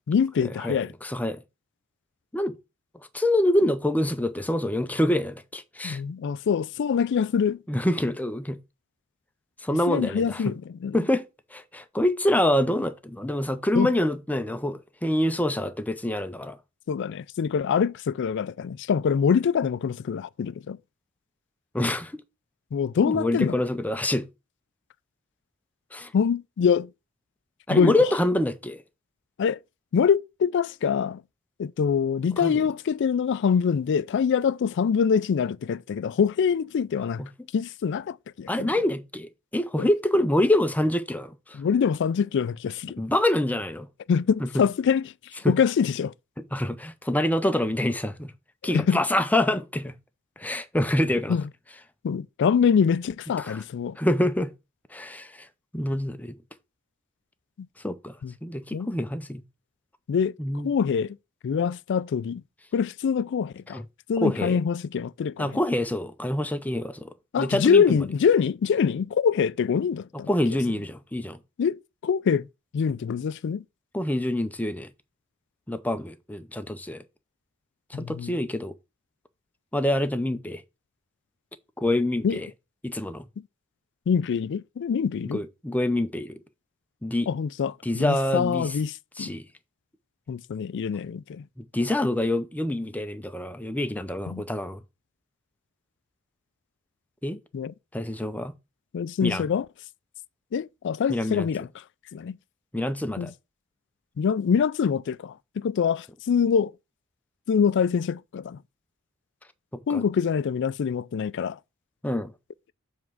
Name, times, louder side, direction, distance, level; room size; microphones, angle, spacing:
voice 1, 0.1-0.9 5.8-7.6 9.9-10.9 13.7-13.9 16.9-20.8 22.7-23.6 26.1-26.9 27.7-28.0 29.4-29.6 29.9-31.2 31.6-37.2 37.5-38.7 39.8-39.9 41.5-43.0 44.1-45.1 45.5-46.1 48.7-49.0 51.3-51.4 52.0-54.0 58.2-58.3 58.7-58.9 60.1-60.3 60.6-61.2 61.4-62.4 62.7-63.8 64.1-65.5 67.3-70.3 71.6-71.8 72.0-72.5 72.7-73.6 77.9-78.3 82.2-82.4 84.1-85.4 87.3-89.3 90.3-91.4 94.3-94.4 97.5-97.7 98.9-99.7 100.5-101.7 102.1-102.4 103.2-103.3 104.2-106.7 107.5-108.6 109.9-111.6, left 6 dB, 55° left, 0.3 m, -24 dB
voice 2, 0.6-1.4 2.3-2.6 3.1-6.0 7.7-8.6 9.6-10.5 10.9-11.2 11.5-16.6 21.7-22.1 23.0-24.3 25.9-26.1 27.7-28.8 32.4-32.6 37.2-37.3 38.5-41.3 43.0-43.9 44.4-44.6 45.4-45.5 46.5-48.3 48.6-49.9 50.4-51.4 53.4-53.6 54.0-54.5 54.9-55.3 55.7-56.3 57.8-58.1 58.4-59.4 60.4-60.7 63.7-63.9 64.2-64.6 65.4-67.1 67.4-68.0 70.3-71.4 73.9-74.9 75.7-77.0 77.9-78.7 79.7-80.6 81.8-82.5 82.8-83.3 85.2-86.4 87.0-87.3 87.8-88.7 89.2-89.4 91.6-94.8 97.2-97.4 97.9-98.5 99.2-99.5 101.1-101.5 102.7-103.3 109.7-110.0 112.0-112.3, left 1 dB, 5° left, 0.6 m, -26 dB
7.1 x 3.6 x 6.1 m
head